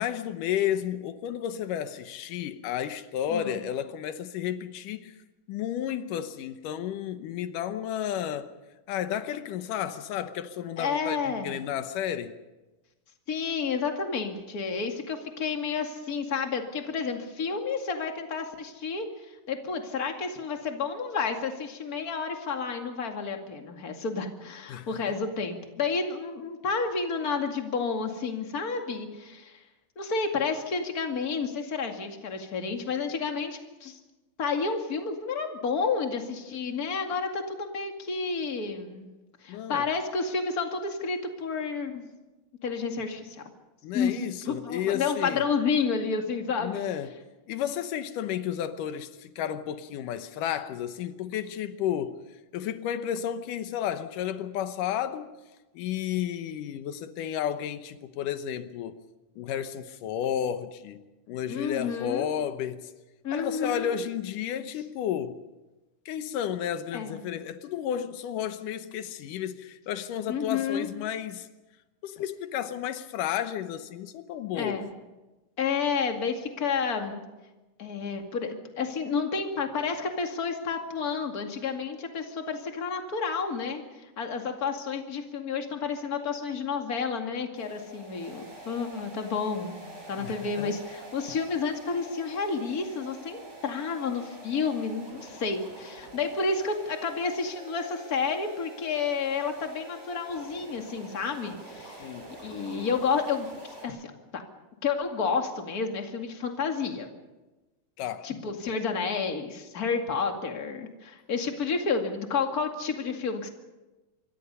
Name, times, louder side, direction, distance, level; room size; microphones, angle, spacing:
voice 1, 0.0-5.1 5.5-8.5 8.9-12.4 24.7-24.9 39.5-39.9 43.8-45.4 46.6-47.2 47.5-52.2 52.5-55.3 55.7-59.0 59.4-61.0 61.3-62.9 63.3-65.4 66.1-71.5 72.0-74.8 90.2-90.8 102.0-102.3 108.0-108.3, left 10 dB, 85° left, 2.6 m, -32 dB
voice 2, 3.3-3.6 10.8-11.5 13.3-19.1 19.5-29.6 30.0-34.0 34.4-39.1 39.4-42.0 42.6-43.4 43.9-46.8 61.5-62.3 63.2-64.0 66.9-67.2 70.3-70.9 74.5-74.9 75.6-77.2 77.8-83.8 84.2-102.1 102.4-104.4 104.8-107.1 108.2-113.5, left 5 dB, 30° left, 2.4 m, -30 dB
sound 1, 87.5-103.9, right 1 dB, 20° right, 5.7 m, -46 dB
26.0 x 23.5 x 5.6 m
omnidirectional pair, 3.6 m